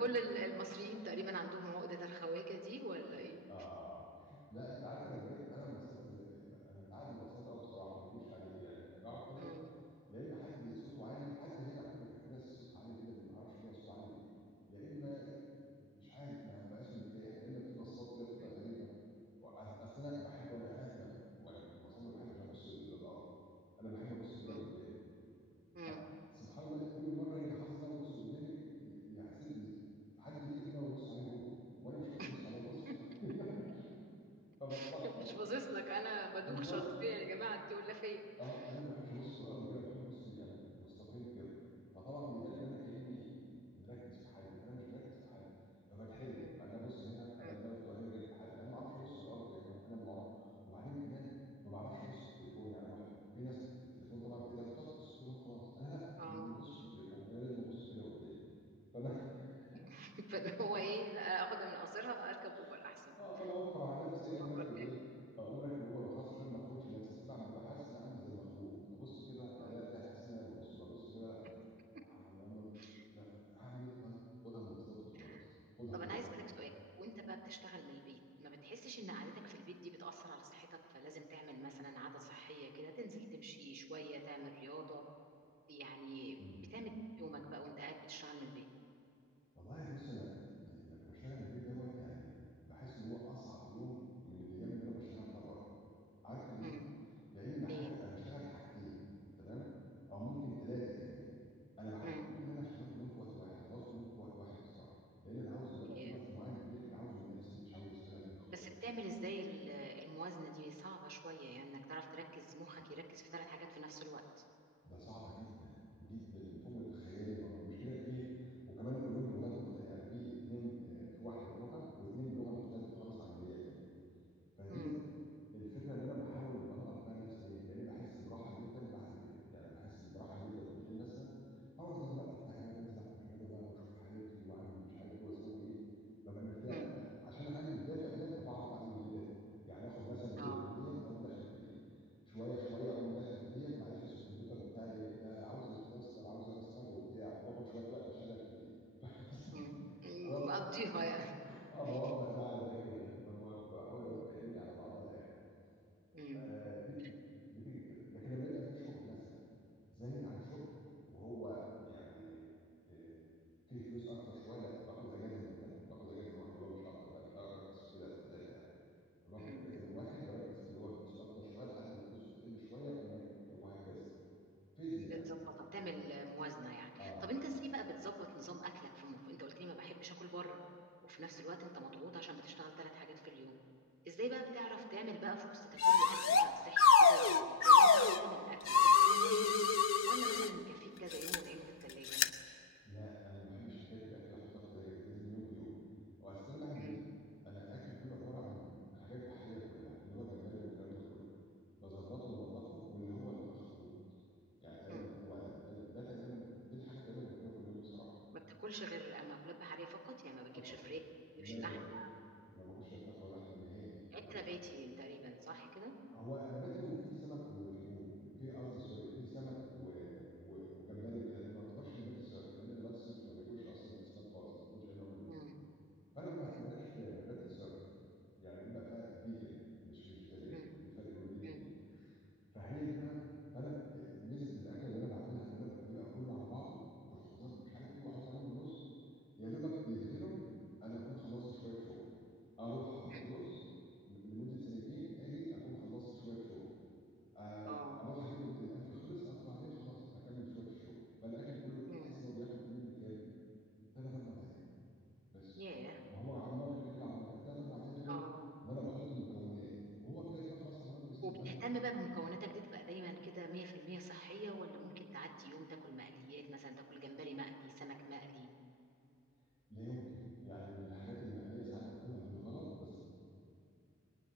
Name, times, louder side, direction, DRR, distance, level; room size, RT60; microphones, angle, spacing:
voice 1, 0.0-3.4 9.4-9.7 18.4-18.5 24.5-24.6 25.7-26.0 32.2-32.3 32.9-33.0 34.7-34.9 35.3-38.2 42.5-42.6 46.3-46.6 47.4-47.6 56.2-56.5 59.7-63.2 64.6-64.8 69.6-69.7 72.8-73.0 75.2-75.4 75.9-76.7 77.0-85.0 85.7-86.9 87.2-88.7 96.6-96.9 97.6-97.9 102.0-102.3 105.9-106.1 108.5-114.2 124.7-125.0 136.7-136.9 140.4-140.8 149.5-151.3 154.1-154.3 156.1-156.5 169.4-169.8 175.0-175.2 175.4-180.6 181.0-183.6 184.0-189.5 190.0-192.2 196.8-197.0 204.9-205.1 208.6-211.0 211.3-212.1 214.1-215.9 225.3-225.5 226.4-226.7 230.5-230.7 231.4-231.6 243.1-243.2 247.7-248.0 251.9-252.1 255.6-256.0 258.1-258.4 261.2-268.5, right 2 dB, 50° right, 2 dB, 2.6 m, -46 dB
voice 2, 3.5-9.5 10.1-14.3 14.7-18.9 19.4-23.2 23.8-24.9 25.9-26.0 26.3-29.7 30.2-31.5 31.8-33.6 34.6-35.3 36.4-36.8 38.4-41.5 41.9-45.5 45.9-51.3 51.6-53.6 53.9-58.4 58.9-59.8 63.2-65.0 65.4-71.4 72.1-72.7 73.1-74.2 74.4-75.5 75.7-76.3 86.4-86.6 89.6-92.3 92.6-95.6 96.2-96.7 97.3-99.0 99.4-99.7 100.1-101.2 101.8-104.9 105.2-108.6 114.8-115.7 116.0-123.8 124.6-124.9 125.5-135.8 136.2-139.3 139.6-141.7 142.3-148.7 149.0-149.6 150.2-150.7 151.4-155.3 156.3-157.2 157.5-159.4 159.9-160.6 161.1-162.5 162.8-163.3 163.7-168.6 169.3-174.0 174.8-175.2 177.0-177.2 192.8-195.7 196.2-197.0 197.4-201.2 201.8-203.9 204.6-208.1 210.5-210.8 211.4-211.8 212.5-214.4 216.1-225.3 226.1-227.7 228.4-229.6 229.8-232.1 232.5-233.2 233.5-238.8 239.4-240.4 240.8-242.0 242.6-243.6 244.1-246.6 247.3-251.0 251.2-253.2 253.9-254.5 255.3-255.6 256.1-258.2 258.6-259.7 260.0-261.6 269.7-273.0, equal, 25° left, -6 dB, 7.1 m, -48 dB
sound 1, 185.8-186.5 186.8-188.2 188.7-190.5 191.1-191.4 192.1-192.3, left 5 dB, 90° left, 1.0 m, -27 dB
25.0 x 21.5 x 9.8 m, 2.5 s
head